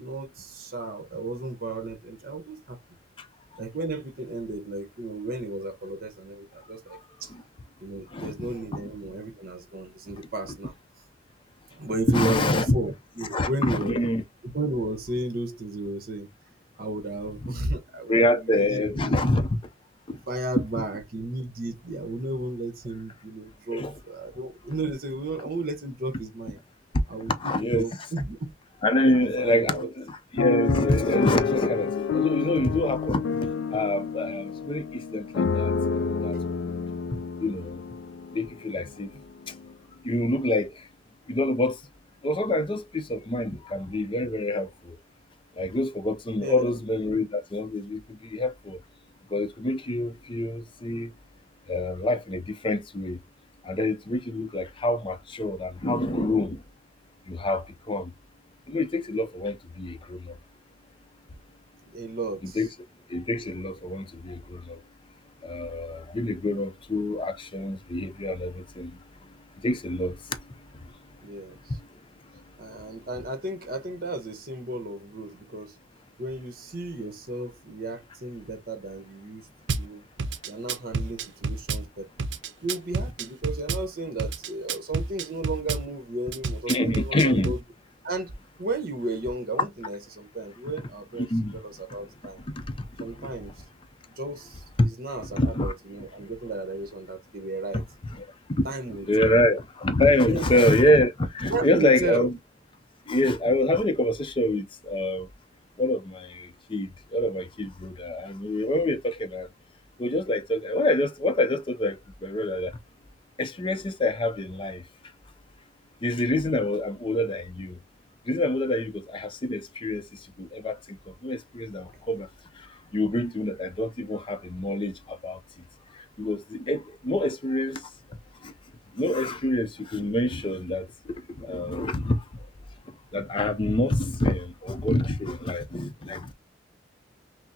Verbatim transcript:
not shout. I wasn't violent. And I was just happy. Like when everything ended, like you know, when it was apologized and everything, I was just like, you know, there's no need anymore. Everything has gone. It's in the past now. But if it was before, you know, when he was Mm. when he was saying those things he was saying, I would have I would have immediately Reacted. fired back immediately. I would not even let him, you know, drop. I don't, you know, they say we won't, I won't let him drop his mind. I would, you know, Yes. And I then would fire like back. yes, yes, yes, it's just kind of thing. Also, you know, it do happen. Um, um, so many incidents like that. You know, that would, you know, make you feel like if you look like you don't know, but but sometimes those peace of mind can be very very helpful. Like those forgotten, all those Yes, memories that you know, it, it could be helpful because it could make you feel see uh, life in a different way, and then it make you look like how matured and how grown you have become. You know, it takes a lot for one to be a grown up. a lot. It takes it takes a lot for one to be a grown up. Uh, being a grown up through actions, behavior, and everything, it takes a lot. Yes. and and I think I think that's a symbol of growth because when you see yourself reacting better than you used to do, you're now handling situations better. You'll be happy because you're now saying that uh, some things no longer move you anymore, some things no longer bother you. And when you were younger, one thing I see sometimes when our parents used to tell us about time, sometimes just is now as an adult, you know, I'm getting that realization that they were right. Time will You're tell. right. Time will tell. Yeah, Time just will like tell. um, yes, I was having a conversation with um one of my kid, one of my kid brother, and we, when we were talking, and we were just like talking. What I just what I just told my, my brother that experiences I have in life is the reason I was, I'm older than you. The reason I'm older than you because I have seen experiences you could ever think of. No experience that will come and you will bring to me that I don't even have the knowledge about it. Because the, eh, no experience, no experience you could mention that uh, that I have not seen or gone through in life. Like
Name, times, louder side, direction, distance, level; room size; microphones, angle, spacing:
voice 1, 0.0-2.8 3.6-7.3 7.8-10.7 11.7-14.0 14.4-16.3 16.8-19.3 20.3-26.6 27.1-27.3 27.7-28.5 29.1-29.9 46.4-46.8 61.8-62.6 71.2-71.8 72.6-75.8 76.2-79.5 79.8-80.0 80.4-82.1 82.6-87.6 88.0-88.3 88.6-91.3 91.5-92.4 93.0-93.5 94.2-97.8 98.6-99.3 100.3-100.5 101.5-102.3, right 2 dB, 55° right, 1.0 m, -33 dB
voice 2, 8.1-8.8 12.1-12.7 13.3-14.2 17.4-17.5 18.1-19.4 20.1-20.2 23.7-23.9 27.4-27.8 28.8-33.3 33.7-36.4 36.7-36.8 37.4-37.8 38.3-39.1 40.0-40.9 41.3-41.8 42.2-45.0 45.6-48.8 49.3-51.1 51.7-53.2 53.6-56.6 57.3-58.1 58.7-60.3 62.4-62.7 63.1-64.8 65.4-69.0 69.6-70.4 86.7-87.5 91.2-91.6 92.5-92.9 93.2-93.3 94.8-94.9 95.3-95.7 98.1-98.2 98.6-98.7 99.1-102.3 103.1-105.3 105.8-109.5 110.0-112.7 113.4-114.8 116.0-117.7 118.3-120.0 120.4-121.0 121.2-122.3 122.6-125.4 125.9-127.8 128.4-128.5 128.9-132.2 133.1-136.3, left 1 dB, 30° left, 0.5 m, -26 dB
sound 1, 30.4-38.5 39.1-39.2 39.4-39.7, left 5 dB, 85° left, 0.3 m, -28 dB
Drum kit / Bass drum, 79.7-79.9 80.2-81.8 82.2-83.8 84.2-85.8 86.3-87.6, right 4 dB, 85° right, 0.6 m, -29 dB
5.9 x 2.0 x 2.7 m
head